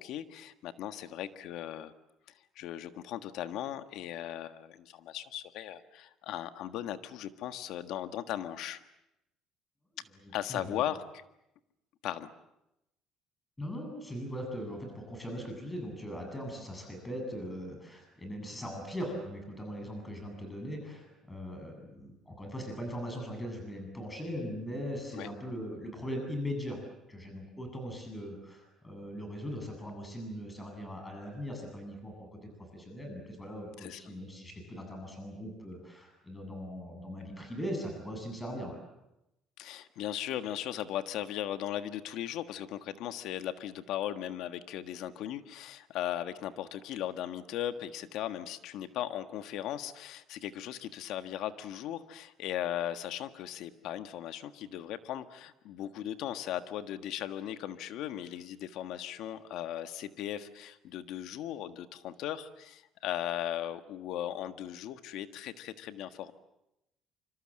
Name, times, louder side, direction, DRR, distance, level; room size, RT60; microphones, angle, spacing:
voice 1, 0.0-1.9 2.5-8.8 10.3-11.0 12.0-12.3 25.1-25.3 33.8-34.0 39.6-66.3, left 11 dB, 75° left, 10 dB, 1.6 m, -37 dB
voice 2, 10.5-10.8 13.6-26.8 27.1-32.4 32.7-38.8, equal, 10° left, 3 dB, 7.8 m, -40 dB
26.0 x 25.5 x 7.7 m, 0.89 s
cardioid pair, 110°, 0 cm